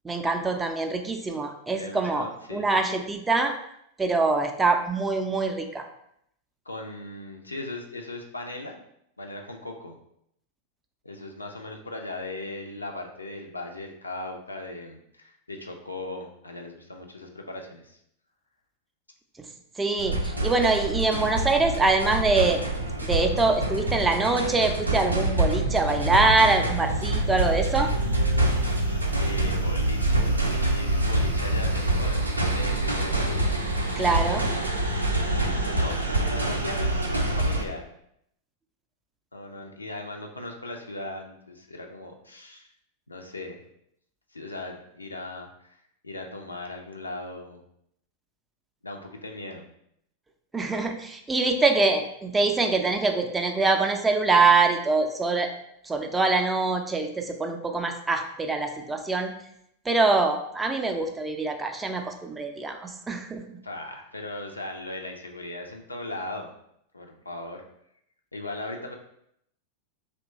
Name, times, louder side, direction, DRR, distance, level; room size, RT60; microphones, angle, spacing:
voice 1, 0.0-3.5 4.0-5.9 19.8-22.6 23.0-27.9 34.0-34.5 50.5-55.5 55.8-59.3 59.9-63.4, right 3 dB, 10° right, 4 dB, 0.4 m, -24 dB
voice 2, 1.8-2.7 6.7-8.8 9.2-9.9 11.0-18.0 29.2-33.4 35.2-37.8 39.3-42.7 43.1-43.6 44.3-47.6 48.8-49.7 63.6-66.5 66.9-67.6 68.3-68.9, left 2 dB, 80° left, 3 dB, 0.4 m, -38 dB
sound 1, 20.0-37.6, right 1 dB, 85° right, 0.4 m, -26 dB
2.9 x 2.2 x 4.0 m, 0.74 s
figure-of-eight pair, 90°, 0 cm